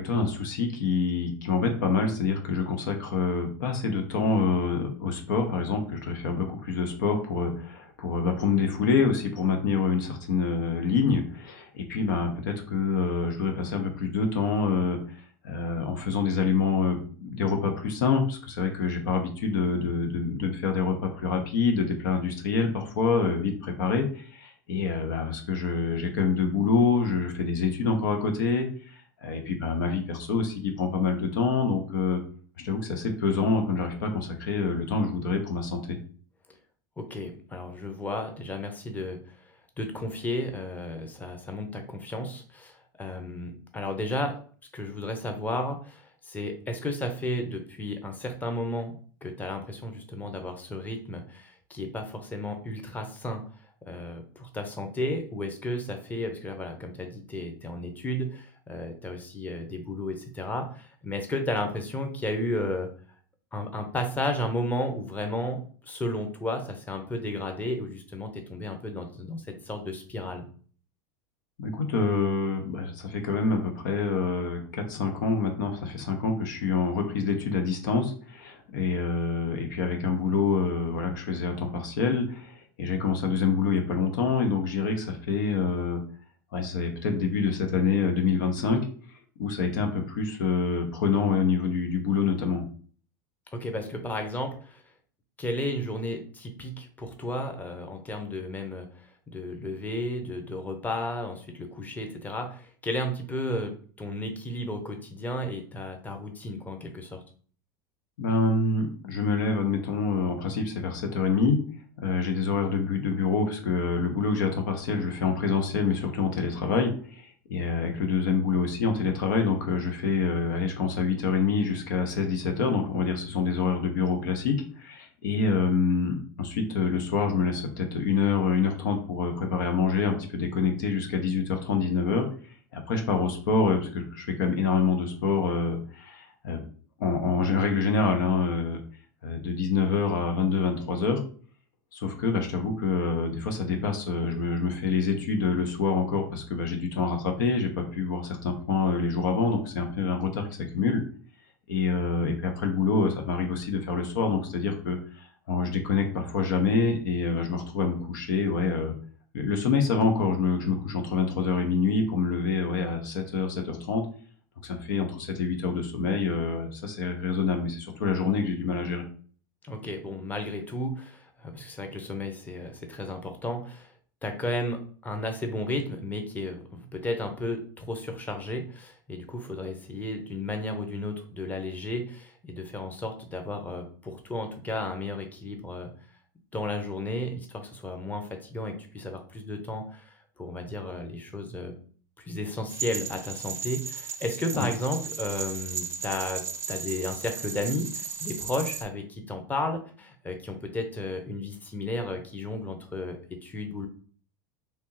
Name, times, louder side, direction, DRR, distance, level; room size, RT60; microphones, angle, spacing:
voice 1, 0.0-15.0 15.4-28.7 29.2-32.2 32.6-36.0 71.6-86.0 86.5-88.9 89.4-92.6 108.2-111.6 112.0-132.3 132.7-136.7 137.0-138.8 139.2-141.2 141.9-150.5 150.7-151.0 151.7-158.9 159.3-164.0 164.6-169.0 194.5-194.7, left 5 dB, 70° left, 4 dB, 0.7 m, -26 dB
voice 2, 37.0-44.4 44.7-48.9 49.2-53.4 53.9-62.9 63.5-70.4 93.5-94.8 95.4-103.7 104.0-107.2 169.6-173.9 174.2-185.9 186.5-191.7 192.2-203.9, left 1 dB, 15° left, 5 dB, 0.8 m, -33 dB
sound 1, 192.7-198.8, right 6 dB, 25° right, 0.6 m, -35 dB
3.3 x 2.8 x 3.1 m, 0.44 s
hypercardioid pair, 90°, 11 cm